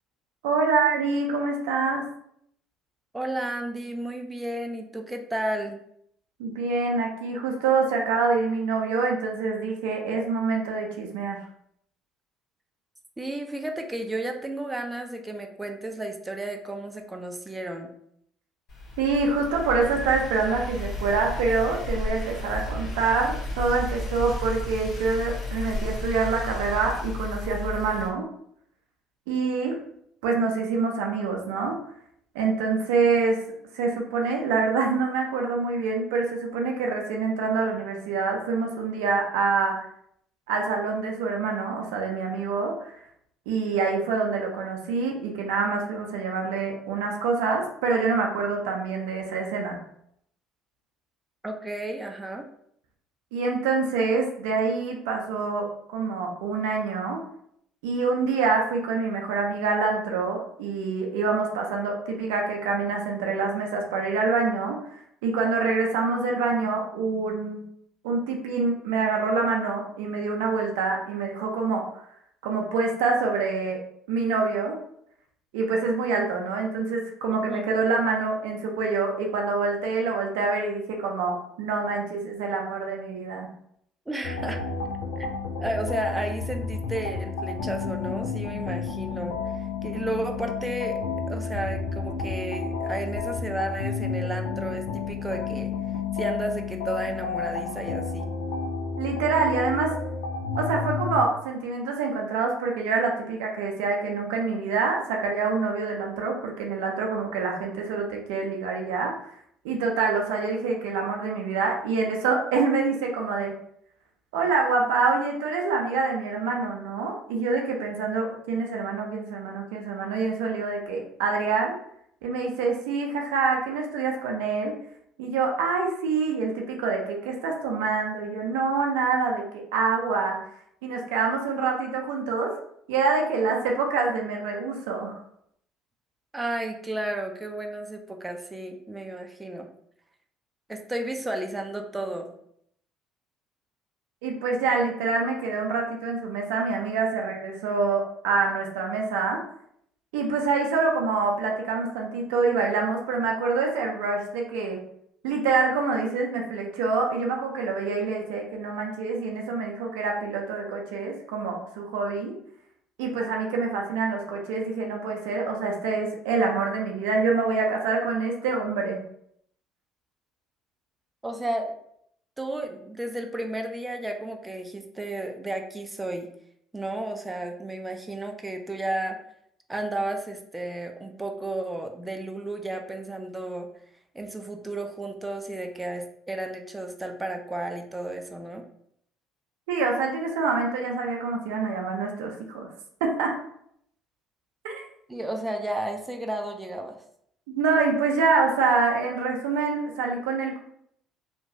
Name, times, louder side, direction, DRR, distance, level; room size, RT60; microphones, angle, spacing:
voice 1, 0.4-2.0 6.4-11.4 19.0-28.3 29.3-29.8 30.2-31.8 32.3-33.4 33.7-39.8 40.5-42.9 43.5-49.8 53.3-55.7 55.9-57.2 57.8-64.8 65.2-67.6 68.0-72.0 72.4-73.8 74.1-74.8 75.5-83.5 99.0-99.9 100.6-109.1 109.6-113.5 114.3-121.7 122.2-124.7 125.2-129.4 129.7-130.4 130.8-132.5 132.9-135.2 144.2-149.4 150.1-154.8 155.2-162.3 163.0-169.0 189.7-192.7 193.0-193.4 194.6-194.9 197.5-200.6, right 4 dB, 80° right, 1 dB, 0.5 m, -26 dB
voice 2, 3.1-5.8 13.2-17.9 51.4-52.5 77.3-77.7 84.1-84.6 85.2-85.3 85.6-91.0 91.3-95.7 96.1-98.3 136.3-139.7 140.7-142.3 171.2-171.7 172.4-176.3 176.7-179.2 179.7-183.7 184.1-188.7 195.1-197.0, right 1 dB, 15° right, 3 dB, 0.4 m, -33 dB
sound 1, 18.7-28.1, left 2 dB, 65° left, 1.1 m, -33 dB
sound 2, 84.2-101.3, left 5 dB, 80° left, 0.4 m, -31 dB
2.8 x 2.2 x 2.6 m, 0.70 s
hypercardioid pair, 60°, 0 cm